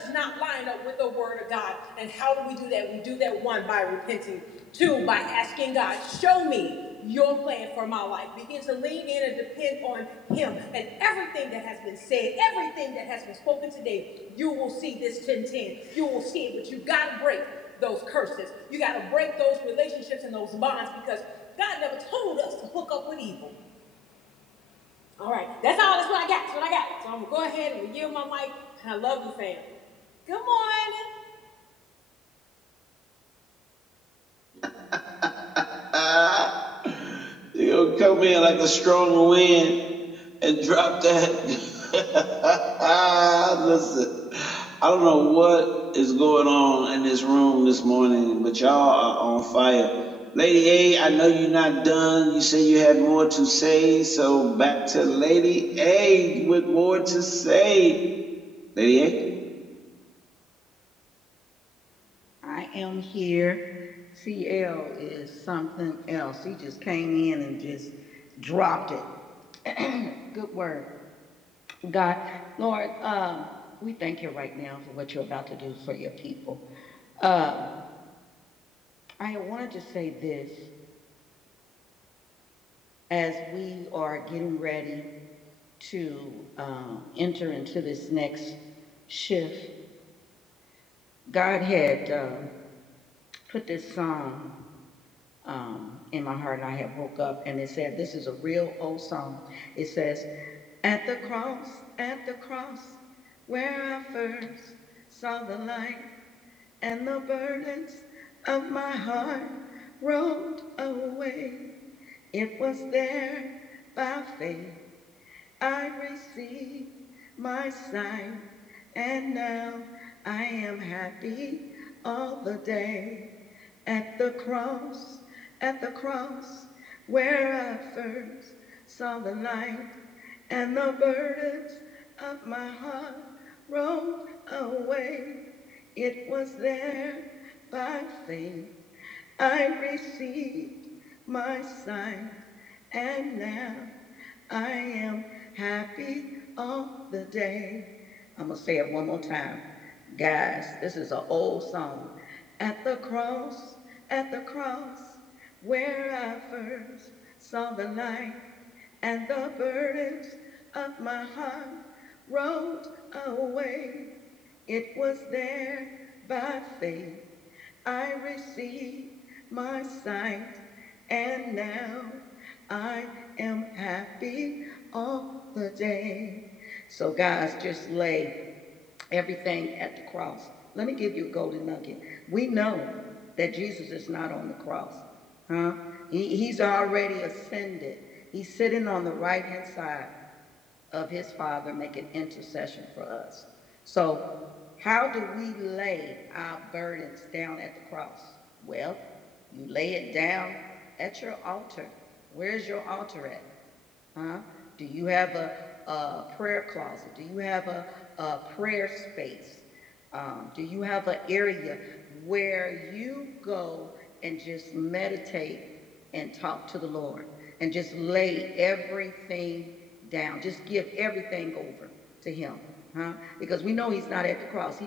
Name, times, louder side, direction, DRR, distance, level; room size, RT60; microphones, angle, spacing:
voice 1, 0.0-4.4 4.7-6.7 7.0-14.0 14.3-17.4 17.8-21.2 21.6-23.5 25.2-28.5 28.8-29.6 30.3-31.1, left 9 dB, 85° left, 5 dB, 1.7 m, -28 dB
voice 2, 35.2-35.6 35.9-36.5 36.8-39.7 40.4-45.6 45.9-49.9 50.3-58.0 58.8-59.2, right 2 dB, 20° right, 1 dB, 3.5 m, -20 dB
voice 3, 62.4-67.9 68.4-69.0 69.6-70.8 71.8-73.5 73.8-77.7 79.2-80.5 83.1-85.0 85.8-88.5 89.1-89.7 91.3-92.5 93.5-94.4 95.4-100.6 100.8-102.8 103.5-104.5 105.2-106.1 106.8-107.8 108.1-111.7 112.0-113.5 114.0-114.7 115.3-116.9 117.2-118.4 118.7-128.4 128.7-129.9 130.2-131.7 131.9-134.2 134.5-135.4 135.7-138.7 139.0-140.7 141.3-147.9 148.4-155.0 155.4-157.0 157.5-158.4 158.8-160.3 160.7-161.8 162.3-162.8 163.1-164.1 164.7-165.9 166.2-167.2 167.6-170.5 170.8-175.2 175.5-178.3 179.1-180.4 180.7-182.9 183.4-184.9 185.5-185.8 186.1-190.1 190.9-193.4 193.9-194.2 194.8-198.2 198.6-199.0 199.5-200.6 201.0-201.9 202.3-203.4 204.2-204.4 204.8-205.5 205.9-209.4 210.1-213.9 214.2-215.6 216.1-219.7 220.1-221.7 222.3-222.6 222.9-224.8, left 6 dB, 45° left, 5 dB, 2.0 m, -31 dB
25.5 x 23.5 x 5.5 m, 1.5 s
cardioid pair, 115°, 0 cm